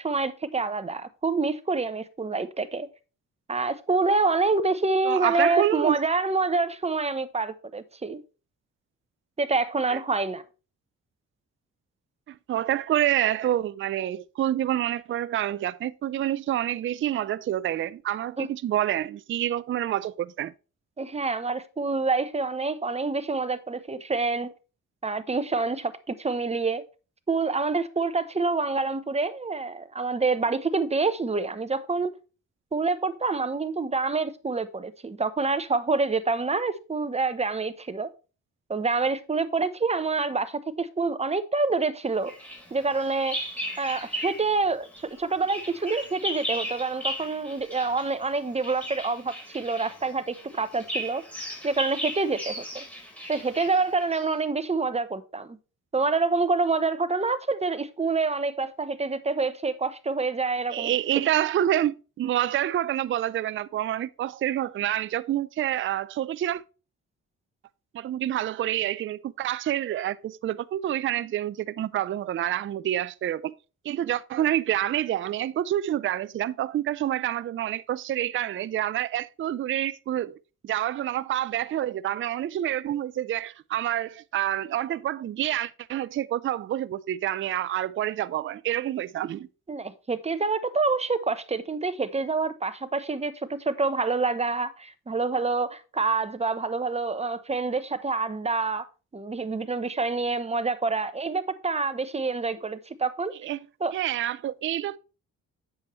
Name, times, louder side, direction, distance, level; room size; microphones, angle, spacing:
voice 1, 0.0-2.9 3.5-8.2 9.4-10.4 18.4-18.5 21.0-24.5 25.0-26.8 27.3-32.1 32.7-38.1 38.7-42.3 42.7-43.4 43.8-44.9 45.2-51.2 51.6-52.8 53.3-55.6 55.9-60.9 89.7-98.8 99.1-103.3 103.8-103.9, right 3 dB, 20° right, 0.8 m, -27 dB
voice 2, 5.0-6.0 9.9-10.0 12.3-20.5 60.7-66.6 67.9-73.5 73.8-80.4 80.6-89.5 103.4-103.6 103.9-105.0, right 12 dB, 40° right, 0.4 m, -27 dB
Bird vocalization bird call bird song, 42.3-44.5 44.8-54.3, equal, 5° left, 4.2 m, -36 dB
8.0 x 7.0 x 3.1 m
cardioid pair, 90°, 31 cm